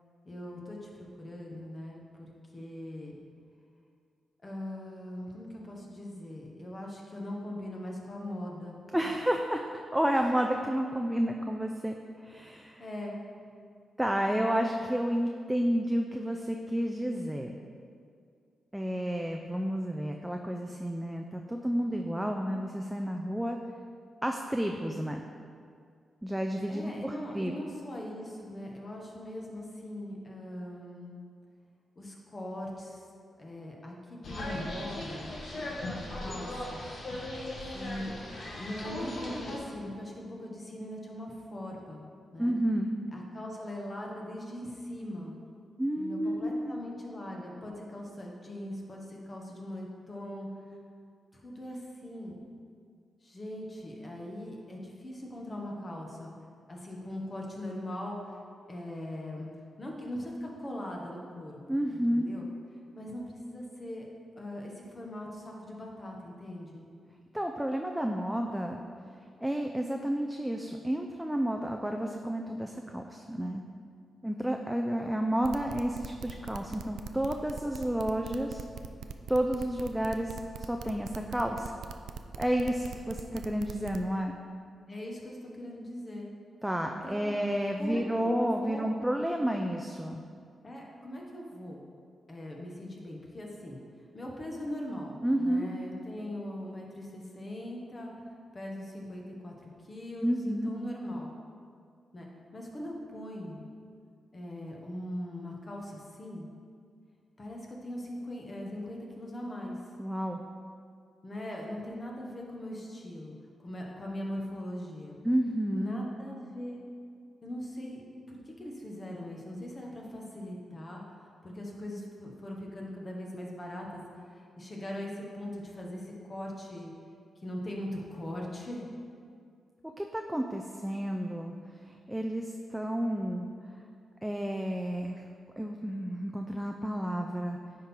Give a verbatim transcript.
Eu tô te procurando, né, porque, hã, como que eu posso dizer? Eu acho que eu não combino mais com a moda. Ou é a moda que não combina com você? É. Tá, eu acho que eu entendi o que você quis dizer. Eh, vamos ver, aquela coisa assim, né, tá todo mundo igual, né, você sai na rua as tribos, né, já é dividido É, por não, e não tribos. só isso, né, eu acho mesmo assim, hã, os cortes, eh, aqui tem uma moda de calça que não é nem boca de sino, porque eu acho que a boca de sino ainda tinha uma forma, né. Uhum. A calça ela é larga desde em cima, entendeu, Hum. completamente larga, pode ser calça jeans, pode ser calça de moletom, tudo é assim. Gente, aí é difícil encontrar uma calça, assim, com um corte normal, eh, não que não precisa ficar colada no corpo, Uhum. entendeu, mas não precisa ser, hã, esse formato saco de batata, entende? Então, o problema da moda é exatamente isso, entra na moda agora você comentou dessa calça, né, entrou a a a moda é esse tipo de calça, então todas as lojas, todos os lugares só tem essa calça? É isso que você tá querendo dizer, não é? É isso que eu estou querendo dizer. Tá, Então, eh, como eu virou virou um vou problema isso. É, como é que eu vou, eh, me sentir bem? Porque assim, meu peso é normal, né, eu Uhum. tenho um metro e sessenta, peso cinquenta e quatro quilos, então Uhum. normal, né. Mas quando eu ponho, eh, uma calça assim, parece que eu tenho cinquen eh, cinquenta quilos a mais. Uau. Né, não tem nada a ver com o meu estilo, com me com a minha morfologia, Uhum. nada a ver. Eu não sei por que que eles fizeram isso, eu não sei se era pra facilitar, porque as coisas fo foram ficando cada vez mais baratas e chegaram a esse ponto de fazer esse corte que não tem muito corte. O que tá acontecendo, eles estão, eh, eu encontrar a palavra.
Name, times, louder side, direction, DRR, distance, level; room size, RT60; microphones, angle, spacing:
voice 1, 0.2-3.2 4.4-8.8 12.5-13.2 14.3-14.4 26.7-31.2 32.0-33.0 33.4-35.3 35.9-36.9 37.6-38.1 38.6-42.0 42.3-42.5 43.1-45.4 46.0-50.5 51.3-52.4 53.2-56.3 56.7-58.4 58.7-59.5 59.8-62.5 62.9-64.1 64.3-66.9 84.9-86.3 86.8-87.4 87.7-88.9 90.6-91.8 92.3-93.8 94.1-98.1 98.5-99.5 99.9-101.3 102.1-103.6 104.3-106.5 107.4-109.8 111.2-113.3 113.6-115.2 115.7-116.8 117.4-124.0 124.3-126.9 127.4-128.9, left 1 dB, 35° left, -1 dB, 1.4 m, -40 dB
voice 2, 8.9-9.7 9.9-12.0 12.2-12.8 14.0-17.5 18.7-23.6 24.2-25.2 26.2-27.5 42.4-42.9 45.8-46.7 61.7-62.3 67.3-68.8 69.4-73.6 74.2-78.6 79.3-81.7 82.4-84.4 86.6-90.2 95.2-95.7 100.2-100.7 110.0-110.4 115.2-116.0 130.0-131.5 132.1-133.5 134.2-135.2 135.6-137.6, equal, 5° right, 3 dB, 0.5 m, -31 dB
sound 1, 34.2-39.6, left 1 dB, 65° left, 1.6 m, -38 dB
sound 2, 75.4-84.1, right 6 dB, 85° right, 0.4 m, -42 dB
10.0 x 3.8 x 4.4 m, 2.2 s
cardioid pair, 65°, 0 cm